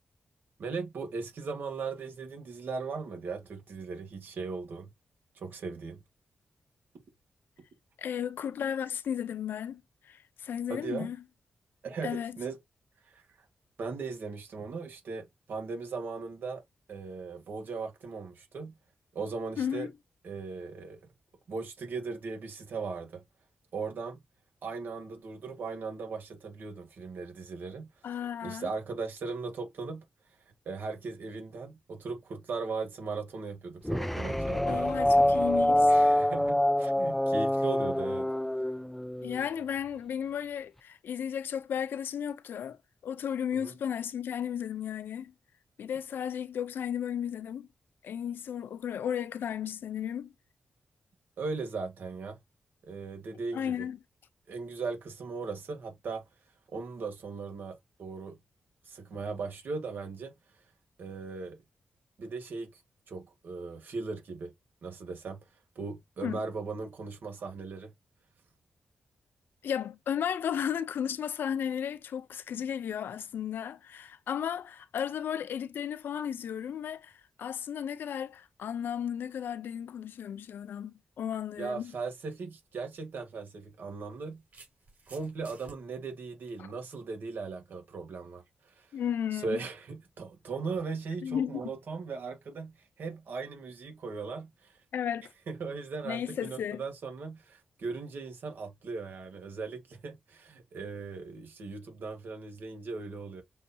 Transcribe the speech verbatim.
Melek, bu eski zamanlarda izlediğin diziler var mı ya? Türk dizileri hiç şey olduğun, çok sevdiğin. Ee, Kurtlar Vadisi'ni izledim ben. Sen Hadi izledin ya. mi? Evet. Ne? Evet. Ben de izlemiştim onu. İşte pandemi zamanında e, bolca vaktim olmuştu. O zaman Hı hı. işte e, Watch Together diye bir site vardı. Oradan aynı anda durdurup aynı anda başlatabiliyordum filmleri, dizileri. İşte Aa, arkadaşlarımla toplanıp e, herkes evinden oturup Kurtlar Vadisi maratonu yapıyorduk sabaha karşı. aa, çok iyiymiş. Keyifli oluyordu, evet. Yani ben benim böyle izleyecek çok bir arkadaşım yoktu. Oturdum Hı hı. YouTube'dan açtım kendim izledim yani. Bir de sadece ilk doksan yedi bölüm izledim. En iyisi or- or- oraya kadarmış sanırım. Öyle zaten ya. Ee, dediğin gibi Aynen. en güzel kısmı orası. Hatta onun da sonlarına doğru sıkmaya başlıyor da bence. Ee, bir de şey, çok e, filler gibi, nasıl desem. Bu Hı. Ömer Baba'nın konuşma sahneleri. Ya Ömer Baba'nın konuşma sahneleri çok sıkıcı geliyor aslında. Ama arada böyle editlerini falan izliyorum ve aslında ne kadar anlamlı, ne kadar derin konuşuyormuş ya adam. O Ya anlıyorum. felsefik, gerçekten felsefik anlamda, komple adamın ne dediği değil, nasıl dediğiyle alakalı problem var. Söyle, Hmm. to- tonu ve şeyi çok monoton ve arkada hep aynı müziği koyuyorlar. Evet. O yüzden Ney artık bir sesi. noktadan sonra görünce insan atlıyor yani. Özellikle e, işte YouTube'dan falan izleyince öyle oluyor.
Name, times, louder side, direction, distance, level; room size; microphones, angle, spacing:
voice 1, 0.6-4.9 5.3-6.0 10.7-11.1 11.8-12.6 13.0-13.2 13.8-16.6 16.9-18.7 19.1-19.9 20.2-21.0 21.5-23.2 23.7-24.2 24.6-27.9 28.4-30.0 30.6-34.9 35.9-38.3 43.5-43.7 51.4-52.4 52.8-53.9 54.5-56.2 56.7-58.4 58.8-60.3 61.0-61.6 62.2-62.8 63.1-64.5 64.8-65.4 65.7-67.9 81.6-84.4 85.1-88.4 88.7-88.9 89.3-94.8 95.5-103.4, right 4 dB, 75° right, 1.6 m, -38 dB
voice 2, 8.0-11.2 12.0-12.3 19.6-19.9 28.0-28.7 34.6-35.9 39.2-42.8 43.0-45.3 45.8-47.7 48.0-50.3 53.5-54.0 66.2-66.4 69.6-81.9 88.9-89.6 91.2-91.6 94.9-95.3 96.0-96.8, left 9 dB, 85° left, 0.5 m, -34 dB
sound 1, 33.8-39.4, left 1 dB, 5° left, 0.4 m, -26 dB
sound 2, 82.6-82.7 83.8-85.8, right 4 dB, 55° right, 3.6 m, -54 dB
6.3 x 2.8 x 2.2 m
cardioid pair, 90°, 3 cm